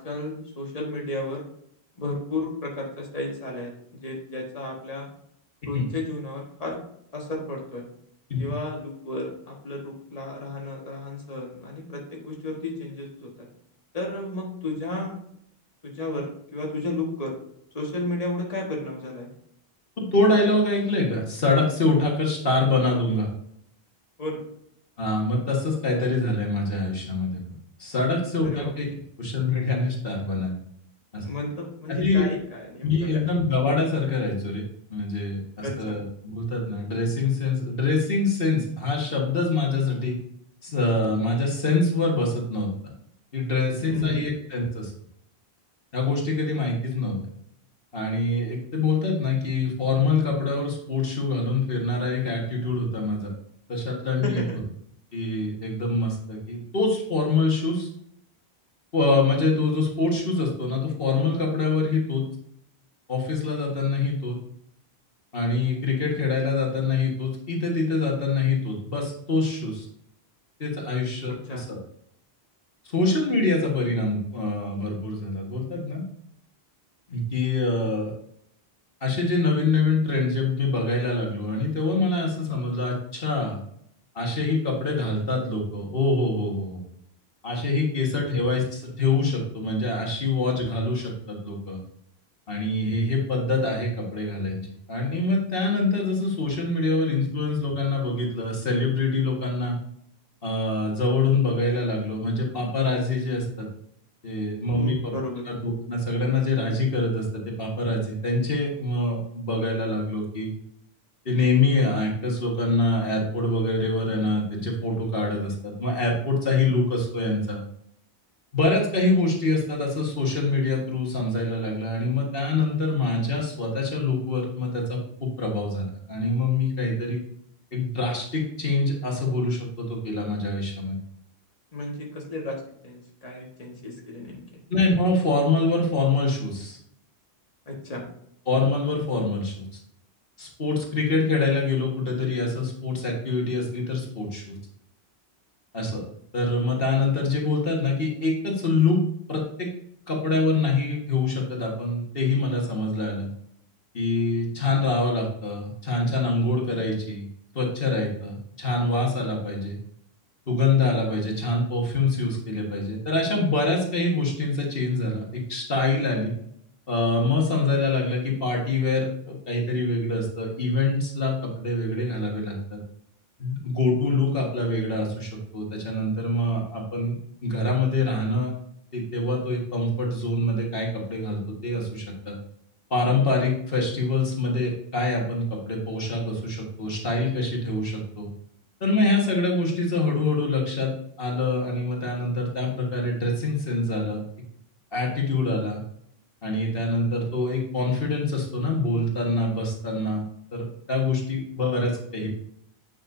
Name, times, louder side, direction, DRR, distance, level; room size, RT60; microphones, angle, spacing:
voice 1, 0.0-1.4 2.0-5.1 5.6-6.8 7.1-7.9 8.4-13.5 13.9-15.2 15.8-17.3 17.7-19.3 24.2-24.4 28.4-28.7 31.2-33.2 35.6-36.0 43.9-44.2 54.2-54.6 71.4-71.6 88.2-88.4 104.7-105.4 131.7-134.6 137.7-138.0, left 2 dB, 35° left, -2 dB, 1.7 m, -33 dB
voice 2, 20.0-23.3 25.0-27.4 27.8-28.9 29.2-30.6 31.1-31.3 31.9-32.3 32.8-34.6 34.9-40.2 40.6-42.7 43.3-44.9 45.9-47.2 47.9-53.3 53.7-54.4 55.1-57.9 58.9-62.2 63.1-64.4 65.3-69.9 70.6-71.8 72.9-76.0 77.1-78.1 79.0-83.6 84.2-86.8 87.4-91.8 92.5-94.6 94.9-99.8 100.4-103.7 104.2-105.1 105.5-110.5 111.3-117.6 118.5-127.2 127.7-131.0 134.7-136.8 138.5-139.7 140.4-144.6 145.7-146.0 146.3-149.7 150.1-153.3 153.9-157.2 157.6-159.8 160.5-166.3 166.9-172.8 173.4-178.5 178.9-182.4 182.9-188.3 188.8-190.9 191.2-194.2 194.9-195.8 196.4-200.2 200.5-202.3, left 3 dB, 65° left, 0 dB, 1.8 m, -25 dB
9.4 x 6.0 x 2.6 m, 0.70 s
omnidirectional pair, 1.0 m